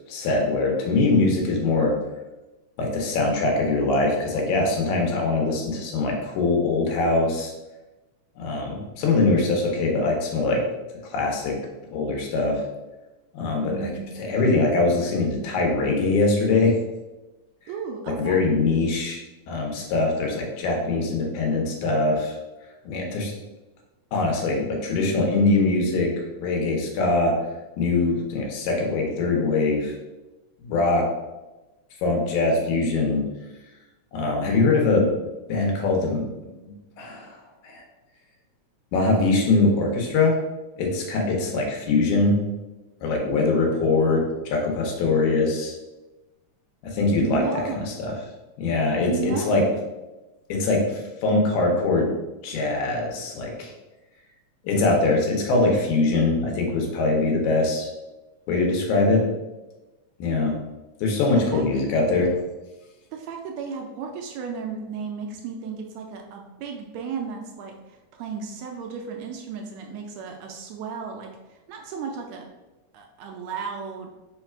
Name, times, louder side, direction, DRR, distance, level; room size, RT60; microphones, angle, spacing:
voice 1, 0.1-1.9 2.8-7.5 8.4-10.6 11.0-11.6 11.9-12.6 13.3-13.9 14.2-16.8 18.1-19.2 19.5-22.4 22.8-23.3 24.1-26.1 26.4-27.3 27.8-29.9 30.6-31.1 32.0-33.2 34.1-35.1 35.5-36.3 36.6-37.3 37.6-37.8 38.9-40.4 40.8-42.4 43.0-45.7 46.8-47.6 48.0-48.1 48.6-49.6 50.5-52.1 52.4-53.7 54.6-57.9 58.5-59.2 60.2-60.6 61.0-62.3, left 3 dB, 85° left, 0 dB, 2.4 m, -22 dB
voice 2, 13.6-14.1 17.7-18.4 47.2-47.9 49.1-49.7 61.5-61.8 63.1-72.4 72.9-74.1, right 6 dB, 80° right, 2 dB, 1.7 m, -34 dB
5.1 x 2.4 x 4.4 m, 1.1 s
omnidirectional pair, 3.4 m